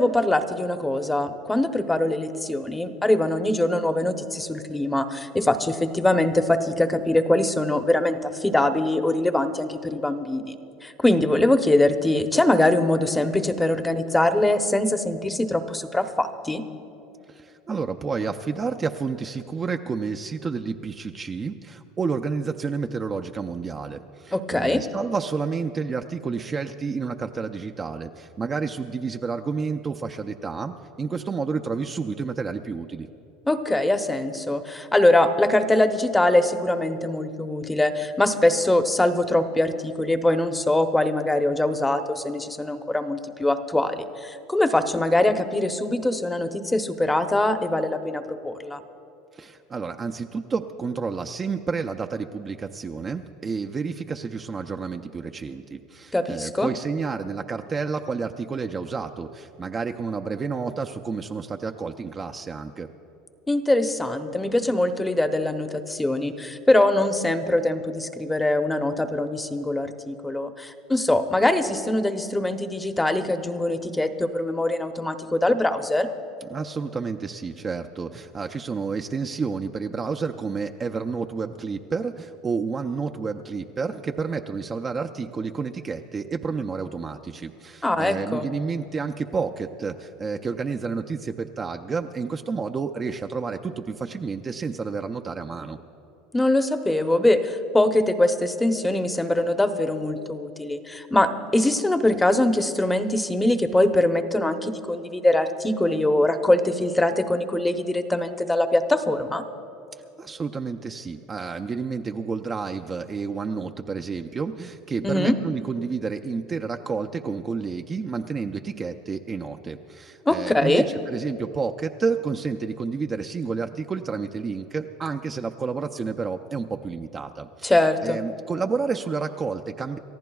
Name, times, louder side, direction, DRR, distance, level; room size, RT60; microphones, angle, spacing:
voice 1, 0.0-10.4 10.8-16.6 24.3-24.8 33.5-48.8 56.1-56.7 63.5-76.1 87.8-88.5 96.3-109.4 115.0-115.4 120.3-120.8 127.6-128.2, left 1 dB, 10° left, 8 dB, 0.8 m, -22 dB
voice 2, 17.3-33.1 49.3-62.9 76.4-95.8 110.2-127.7 128.0-130.0, right 5 dB, 25° right, 5 dB, 0.5 m, -30 dB
29.0 x 14.0 x 2.3 m, 2.8 s
supercardioid pair, 120°, 0 cm